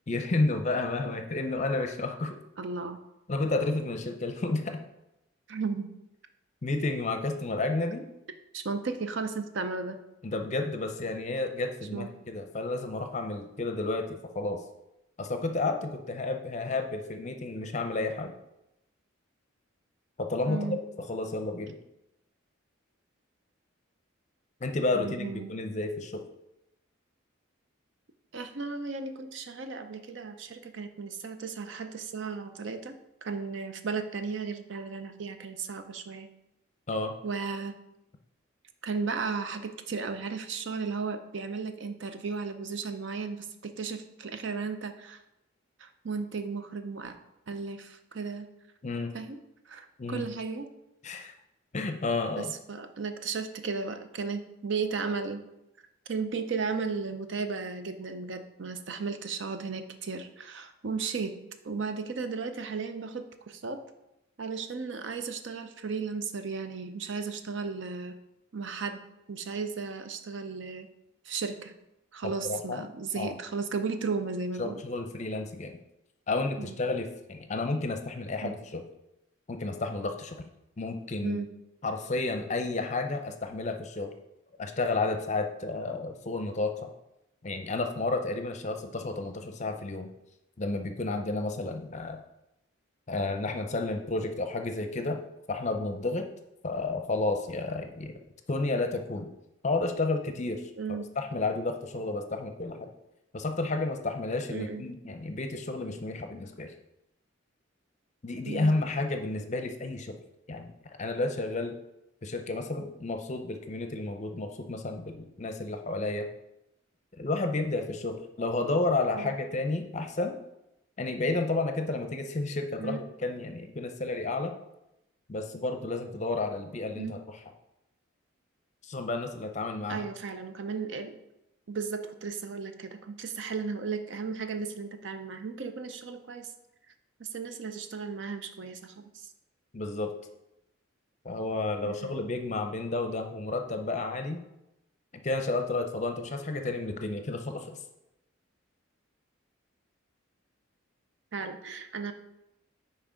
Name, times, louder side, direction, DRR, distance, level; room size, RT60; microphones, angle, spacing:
voice 1, 0.1-2.4 3.3-4.8 6.6-8.0 10.2-14.6 15.2-18.3 20.2-20.8 21.1-21.7 24.6-26.2 36.9-37.1 48.8-49.1 50.0-50.3 51.0-51.3 51.7-52.5 72.4-72.8 73.2-73.3 74.6-75.7 76.3-78.9 79.5-80.4 80.8-81.4 81.8-84.1 84.6-86.9 87.4-90.1 90.6-92.2 93.1-95.2 95.5-96.3 96.6-98.1 98.5-99.3 99.6-100.6 101.2-102.9 103.3-106.7 108.2-110.2 110.5-110.7 111.0-111.7 112.2-116.3 117.2-120.4 121.0-124.5 125.3-127.2 128.8-130.1 139.7-140.1 141.2-144.4 145.2-147.7, left 2 dB, 35° left, 6 dB, 0.6 m, -31 dB
voice 2, 2.6-3.0 5.5-5.9 8.5-10.0 11.9-12.1 20.5-20.8 24.9-25.5 28.3-32.9 33.2-36.3 37.2-37.8 38.8-45.2 45.8-47.2 47.5-48.5 49.1-49.4 49.7-50.7 52.4-55.4 56.1-61.3 61.6-63.8 64.4-68.1 68.5-69.0 69.3-70.9 71.2-71.7 72.1-74.8 76.6-76.8 78.4-78.6 81.2-81.5 100.8-101.1 104.5-104.8 108.4-108.7 119.1-119.4 122.8-123.0 126.9-127.2 129.9-131.1 131.7-136.5 137.2-139.3 141.8-142.2 151.3-152.1, right 4 dB, 60° right, 8 dB, 0.6 m, -35 dB
5.8 x 4.4 x 5.0 m, 0.88 s
head